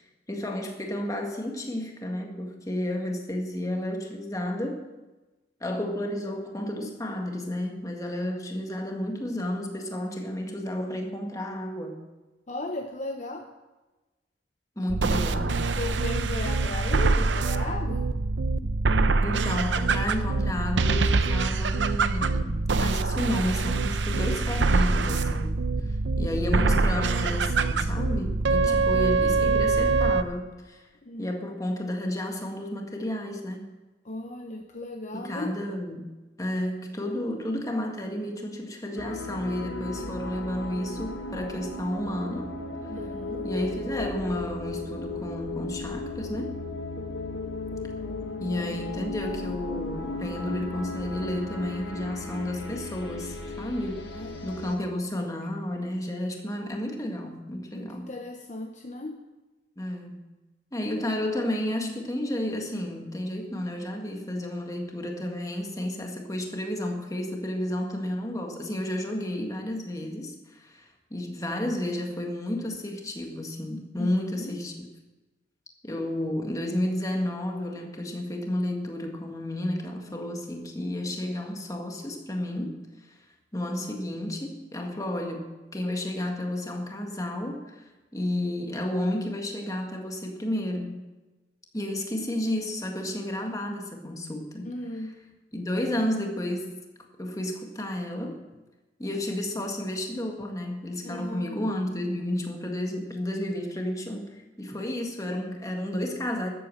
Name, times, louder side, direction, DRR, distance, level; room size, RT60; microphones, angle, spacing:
voice 1, 0.3-4.8 5.6-12.0 14.7-15.7 19.2-30.9 31.2-33.7 35.1-36.1 36.4-42.5 42.8-43.1 43.4-46.6 48.4-54.0 54.4-58.1 59.8-60.2 60.7-74.9 75.8-83.1 83.5-91.0 91.7-94.7 95.5-96.8 97.2-98.4 99.0-106.5, left 1 dB, 20° left, 2 dB, 1.7 m, -32 dB
voice 2, 12.5-13.5 15.7-18.0 28.6-28.9 31.0-31.3 34.0-35.6 42.9-43.5 54.1-54.3 57.7-59.2 74.0-74.6 94.6-95.1 101.0-101.6, left 2 dB, 40° left, 4 dB, 0.8 m, -36 dB
sound 1, 14.9-30.2, right 3 dB, 85° right, 0.7 m, -24 dB
sound 2, 39.0-54.8, left 2 dB, 75° left, 1.8 m, -35 dB
13.0 x 8.7 x 7.5 m, 1.1 s
head